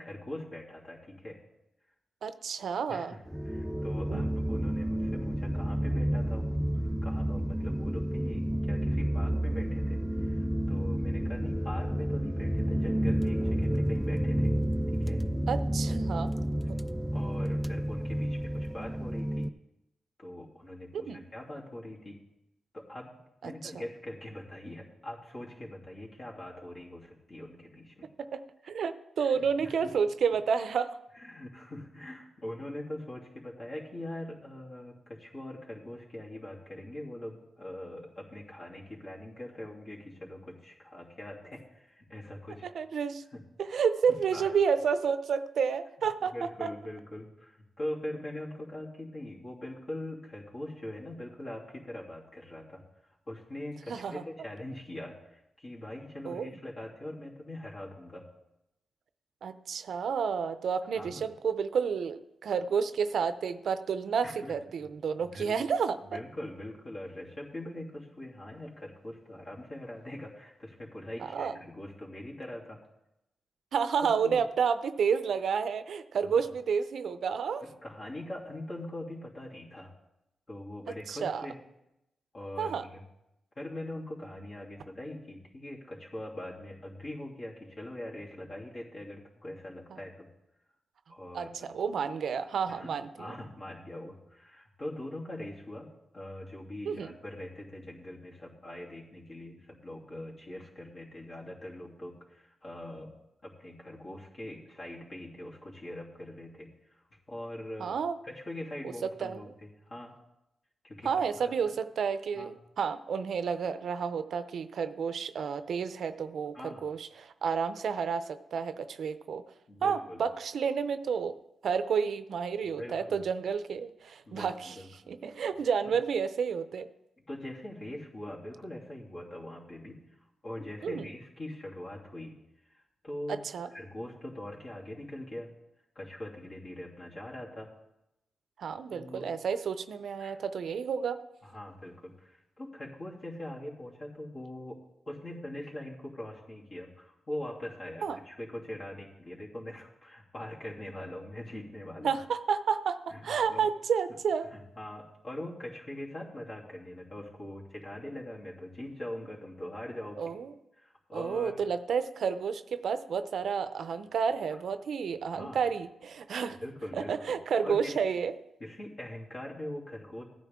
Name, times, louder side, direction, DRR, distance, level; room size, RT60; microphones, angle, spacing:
voice 1, 0.0-1.4 2.9-6.5 7.0-14.5 14.9-15.3 17.1-19.5 20.2-22.2 22.7-23.2 23.4-28.1 28.6-28.7 29.2-29.9 31.1-42.7 43.3-43.4 44.1-44.5 46.2-52.8 53.3-58.3 60.9-61.3 64.2-64.5 65.3-65.5 66.0-72.8 74.0-74.5 76.2-76.5 77.6-79.9 80.5-81.6 82.3-83.0 83.6-90.3 91.1-91.7 92.7-92.9 93.2-103.1 103.4-107.0 107.3-107.9 108.2-110.1 110.8-111.5 112.3-112.5 116.5-116.9 119.7-120.3 122.6-123.3 124.3-125.1 125.5-125.6 125.9-126.0 127.2-130.0 130.4-132.3 132.7-133.4 133.7-135.5 135.9-137.7 138.9-139.3 140.2-140.4 141.4-144.8 145.1-152.2 153.1-153.7 154.5-160.3 160.7-161.6 165.3-165.6 166.6-168.0 168.6-170.2, left 1 dB, 45° left, -4 dB, 3.0 m, -42 dB
voice 2, 2.2-3.2 4.1-4.2 15.5-16.4 20.9-21.2 23.4-23.8 28.2-31.0 42.6-43.2 43.6-46.7 53.9-54.2 56.3-56.5 59.4-66.2 71.2-71.6 73.7-77.6 81.1-81.5 82.6-82.8 91.3-93.3 96.9-97.1 107.8-108.2 108.8-109.4 111.0-119.4 119.8-121.3 121.6-124.8 125.1-126.9 130.8-131.0 133.3-133.7 138.6-141.2 148.0-148.2 152.0-154.5 160.2-160.5 161.1-166.6 166.9-168.3, right 6 dB, 75° right, 11 dB, 0.6 m, -30 dB
sound 1, 3.3-19.5, equal, 5° right, 0.4 m, -30 dB
15.5 x 9.3 x 3.6 m, 0.89 s
cardioid pair, 80°, 0 cm